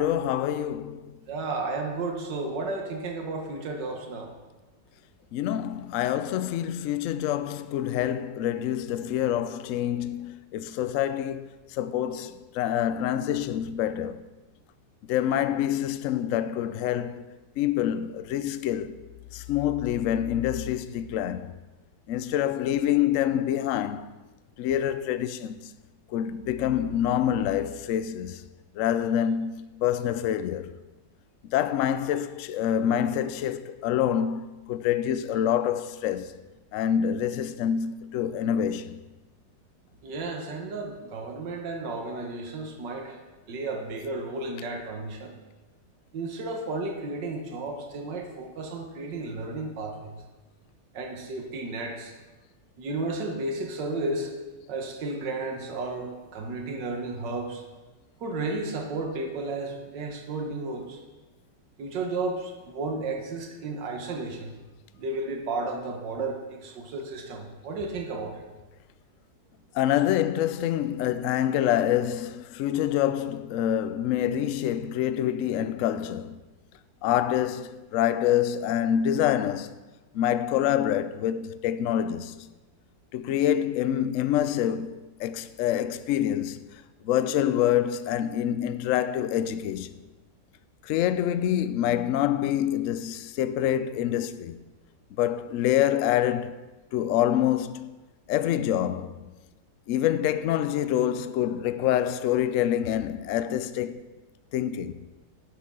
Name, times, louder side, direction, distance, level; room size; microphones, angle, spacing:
voice 1, 0.0-1.2 5.3-14.2 15.1-17.2 17.6-19.0 19.3-21.5 22.1-24.1 24.6-25.7 26.1-28.4 28.7-30.7 31.5-36.4 36.7-39.0 69.7-76.4 77.0-79.7 80.1-82.5 83.1-86.6 87.0-89.9 90.8-94.6 95.2-96.6 96.9-97.9 98.3-99.3 99.9-104.0 104.5-105.0, left 10 dB, 80° left, 0.7 m, -26 dB
voice 2, 1.3-4.3 40.0-43.2 43.5-45.3 46.1-50.1 50.9-52.1 52.8-54.3 54.7-57.6 58.2-61.0 61.8-64.5 64.9-68.4, right 3 dB, 80° right, 1.9 m, -33 dB
11.5 x 8.5 x 3.7 m
omnidirectional pair, 1.9 m